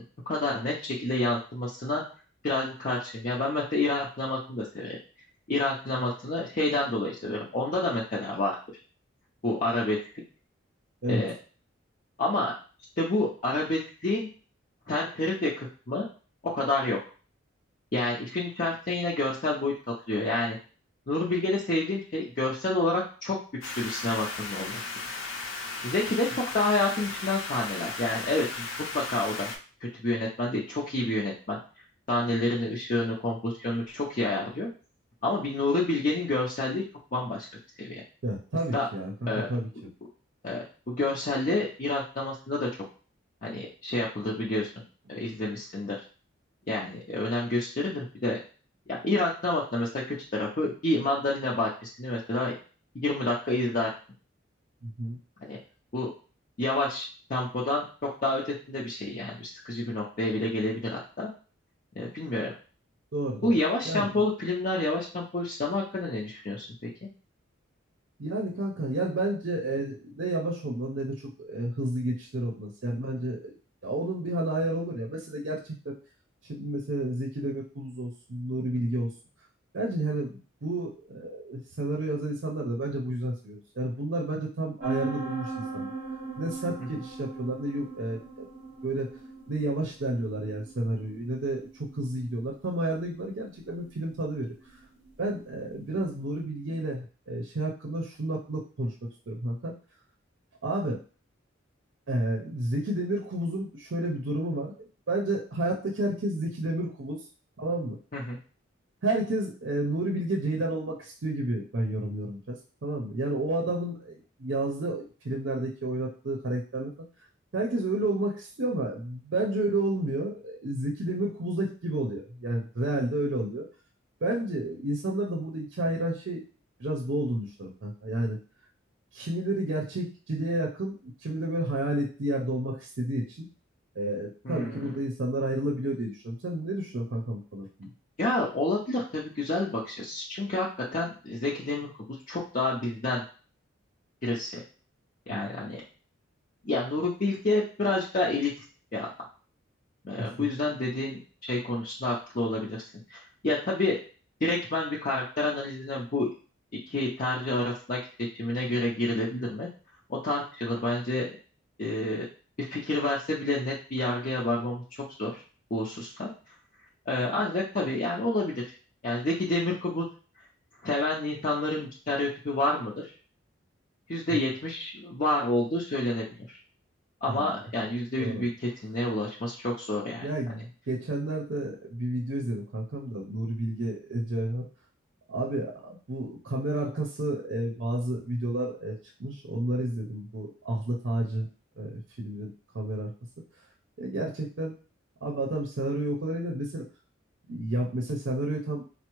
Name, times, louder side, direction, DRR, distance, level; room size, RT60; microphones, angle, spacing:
voice 1, 0.0-2.0 2.4-5.0 5.5-8.6 9.4-10.0 11.1-11.3 12.2-12.5 13.0-14.3 14.9-16.0 16.4-17.0 17.9-19.7 20.1-20.6 21.1-24.8 25.8-28.7 28.9-29.5 30.0-31.6 32.1-34.7 35.2-36.8 37.1-37.5 37.8-38.0 38.7-38.9 39.3-39.5 40.4-42.8 43.4-44.7 45.1-46.0 46.7-48.4 48.9-52.5 53.0-53.9 55.4-55.6 55.9-56.1 56.6-57.8 58.2-61.3 62.0-62.5 63.4-66.7 108.1-108.4 134.4-134.8 138.2-141.9 142.3-143.2 144.2-144.6 145.3-145.8 146.6-148.6 148.9-149.1 150.0-152.8 153.1-154.0 154.4-156.3 156.9-158.0 158.3-159.7 160.1-161.3 161.8-162.3 162.6-164.8 165.2-165.4 165.7-166.3 167.1-168.7 169.0-170.1 170.8-173.1 174.1-176.6 177.2-180.3, left 2 dB, 45° left, -4 dB, 0.6 m, -29 dB
sound 1, 23.6-29.6, left 3 dB, 80° left, 0.7 m, -36 dB
voice 2, 38.2-39.7 54.8-55.2 63.1-63.6 63.8-64.1 68.2-73.5 73.8-76.0 76.5-79.1 79.7-85.9 86.4-88.5 88.8-89.1 89.5-91.7 91.9-94.5 95.2-99.7 100.6-101.0 102.1-104.7 105.1-107.2 107.6-108.0 109.0-116.9 117.5-123.7 124.2-126.4 126.8-128.4 129.1-133.5 134.0-137.9 145.3-145.4 150.2-150.5 177.3-177.6 178.2-178.5 180.2-184.7 185.3-191.5 191.8-193.1 194.0-194.7 195.2-196.8 197.5-198.8, right 1 dB, 65° right, 1 dB, 0.6 m, -31 dB
sound 2, 84.8-96.3, right 4 dB, 5° right, 0.6 m, -40 dB
4.4 x 2.1 x 3.0 m, 0.37 s
head